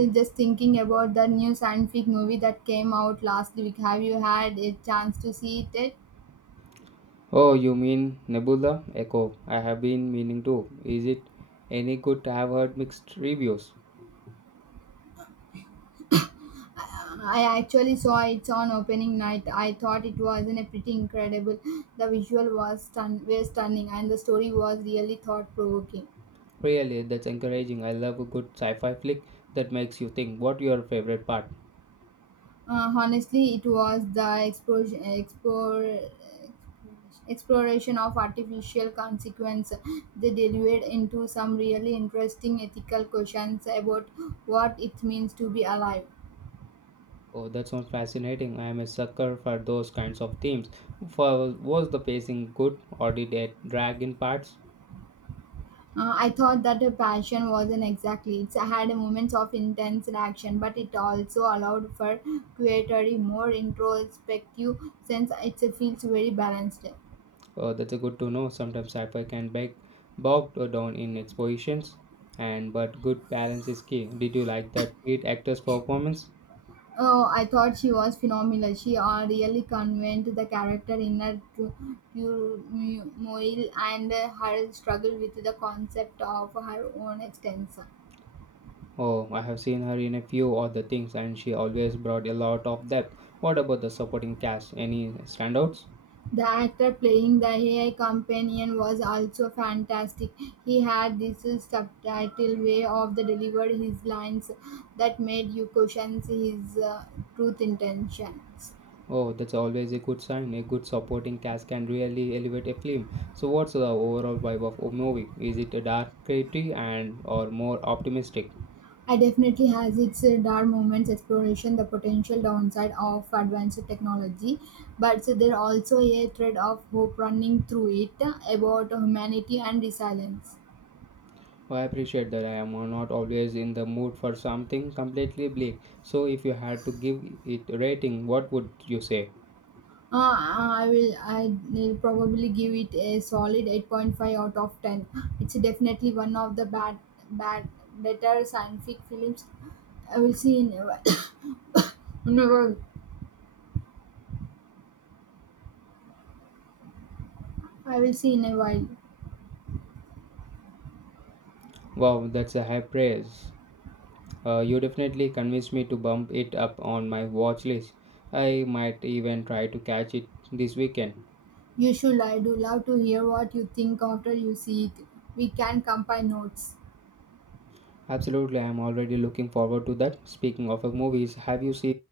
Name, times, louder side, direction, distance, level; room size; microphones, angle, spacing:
voice 1, 0.0-5.9 16.1-16.3 16.8-26.0 32.7-36.1 37.5-46.0 56.0-64.8 65.1-66.7 74.8-74.9 75.7-75.8 77.0-87.7 96.3-100.1 100.4-104.4 104.7-107.0 107.4-108.3 119.1-123.7 124.0-124.6 125.0-130.4 140.1-145.3 145.5-147.0 147.3-147.6 148.0-148.8 149.1-149.3 150.1-151.9 152.3-152.8 157.9-158.9 171.8-174.9 175.4-176.5, right 8 dB, 60° right, 0.5 m, -25 dB
voice 2, 7.3-11.2 11.7-13.7 14.0-14.1 26.6-29.2 29.5-31.4 47.3-54.5 67.6-69.7 70.2-71.9 72.4-76.3 89.0-95.8 109.1-118.4 131.7-135.7 136.0-139.3 162.0-163.5 164.4-167.9 168.3-170.2 170.5-171.1 178.1-181.9, right 1 dB, 15° right, 1.7 m, -28 dB
10.0 x 6.0 x 2.3 m
wide cardioid pair, 50°, 35 cm